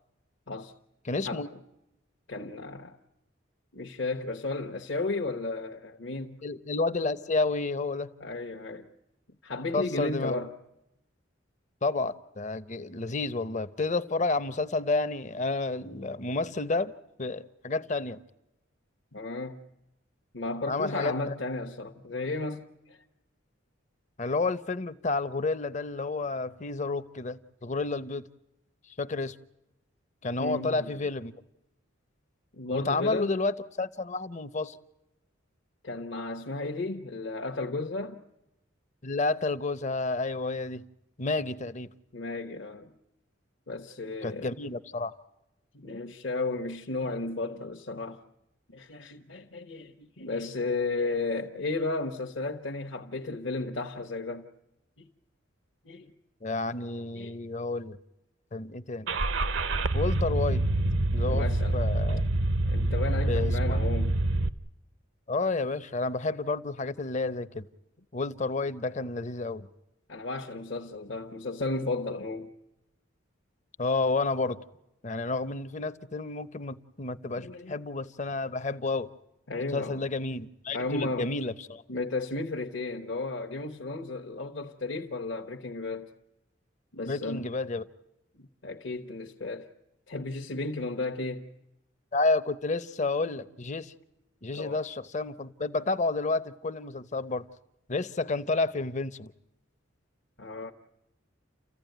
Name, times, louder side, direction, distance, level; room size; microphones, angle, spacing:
voice 1, 1.0-1.5 6.4-8.1 9.7-10.4 11.8-16.9 17.2-18.2 20.7-21.3 24.2-28.3 29.0-29.3 30.2-31.3 32.7-34.8 39.0-40.9 41.2-41.9 44.2-45.1 56.4-58.0 58.5-59.1 59.9-60.7 61.1-61.5 61.7-62.3 63.3-63.9 65.3-67.7 68.1-69.7 73.8-74.6 75.0-79.1 79.7-81.8 87.0-87.8 92.1-93.9 94.4-97.5 97.9-99.3, left 3 dB, 35° left, 0.8 m, -30 dB
voice 2, 2.3-3.0 3.7-6.4 8.2-8.9 9.4-10.6 19.1-19.6 20.3-23.0 30.4-31.0 32.6-33.4 35.8-38.2 42.1-42.9 43.7-44.5 45.7-48.2 48.7-54.5 55.0-55.1 55.8-56.1 57.0-57.3 61.3-61.8 62.7-64.2 70.1-72.5 77.4-78.1 79.5-80.0 80.7-81.4 81.9-86.1 86.9-87.5 88.4-89.7 90.1-91.5 94.5-94.8 100.4-100.7, left 3 dB, 65° left, 1.2 m, -34 dB
Car / Engine starting, 59.1-64.5, right 2 dB, 65° right, 0.9 m, -26 dB
30.0 x 15.0 x 9.2 m
head